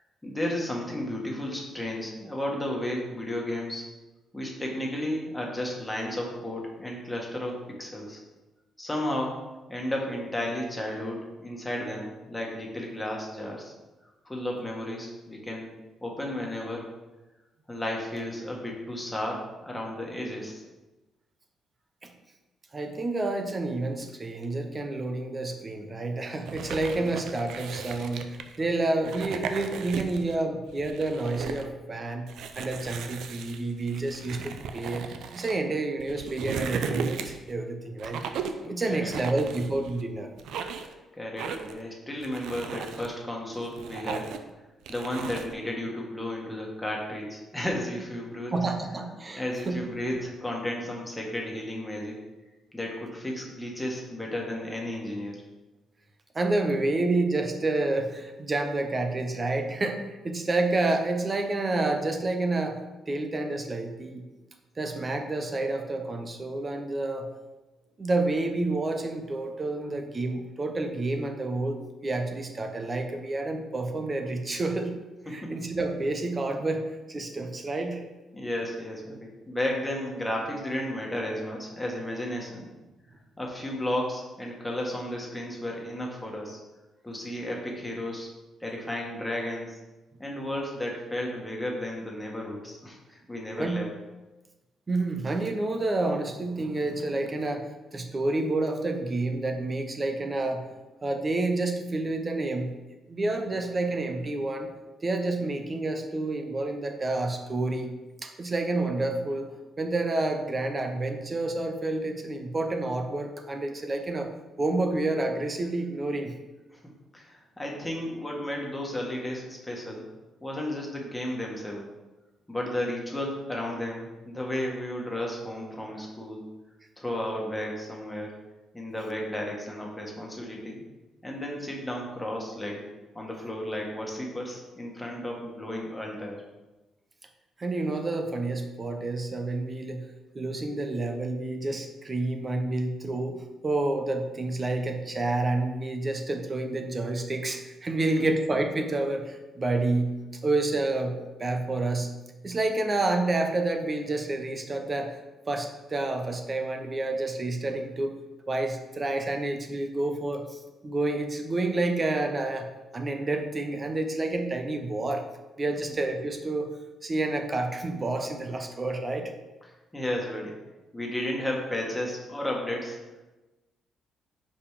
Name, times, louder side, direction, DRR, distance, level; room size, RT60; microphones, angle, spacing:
voice 1, 0.2-3.8 4.3-8.2 8.8-9.4 9.7-13.7 14.2-15.7 16.0-16.8 17.7-20.6 38.6-39.1 40.8-44.3 44.9-48.7 49.3-52.2 52.7-55.4 75.2-75.6 78.3-82.7 83.4-86.6 87.0-88.3 88.6-89.8 90.2-93.9 116.7-116.8 117.1-120.0 120.4-121.9 122.5-126.5 127.0-128.3 128.7-130.8 131.2-132.8 133.1-136.3 147.9-148.2 165.7-165.8 169.6-170.5 170.9-173.0, left 1 dB, 10° left, -2 dB, 1.7 m, -33 dB
voice 2, 22.7-32.3 32.6-35.1 35.3-38.2 38.7-40.3 48.5-49.8 56.3-62.8 63.1-64.2 64.8-67.3 68.0-74.9 75.3-76.8 77.1-78.0 93.6-93.8 94.9-100.6 101.0-102.7 103.1-104.7 105.0-107.9 108.2-114.3 114.6-116.3 137.6-140.0 140.3-143.4 143.6-150.1 150.4-152.1 152.4-155.2 155.5-158.2 158.5-165.2 165.6-166.7 167.0-169.3, right 2 dB, 30° right, 5 dB, 0.9 m, -29 dB
sound 1, 26.4-28.6 29.0-30.4 30.7-31.7 32.3-35.5 36.0-37.5 38.0-38.7 39.1-40.0 40.4-40.9 41.4-41.8 42.2-43.1 43.5-44.5 44.9-45.5, right 6 dB, 80° right, 0.5 m, -36 dB
5.4 x 5.0 x 5.0 m, 1.1 s
cardioid pair, 90°, 0 cm